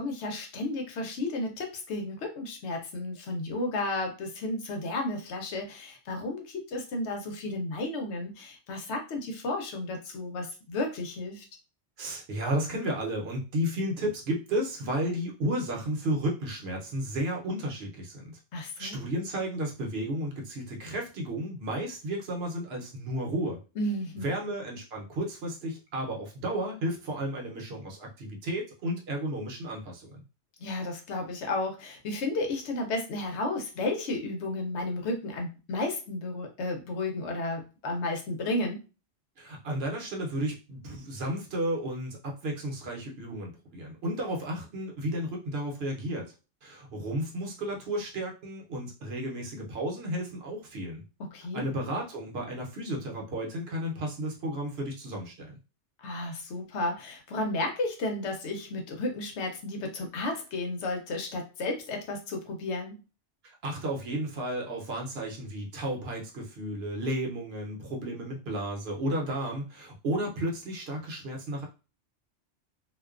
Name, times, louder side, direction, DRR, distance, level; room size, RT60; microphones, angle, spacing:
voice 1, 0.0-11.4 18.5-19.0 23.8-24.3 30.6-38.8 51.2-51.7 56.0-63.0, left 2 dB, 75° left, 3 dB, 0.9 m, -33 dB
voice 2, 12.0-18.4 18.8-23.6 24.2-30.2 39.4-46.3 46.6-51.0 51.5-55.6 63.4-71.7, right 1 dB, 65° right, 0 dB, 0.9 m, -33 dB
2.4 x 2.2 x 2.4 m, 0.32 s
omnidirectional pair, 1.2 m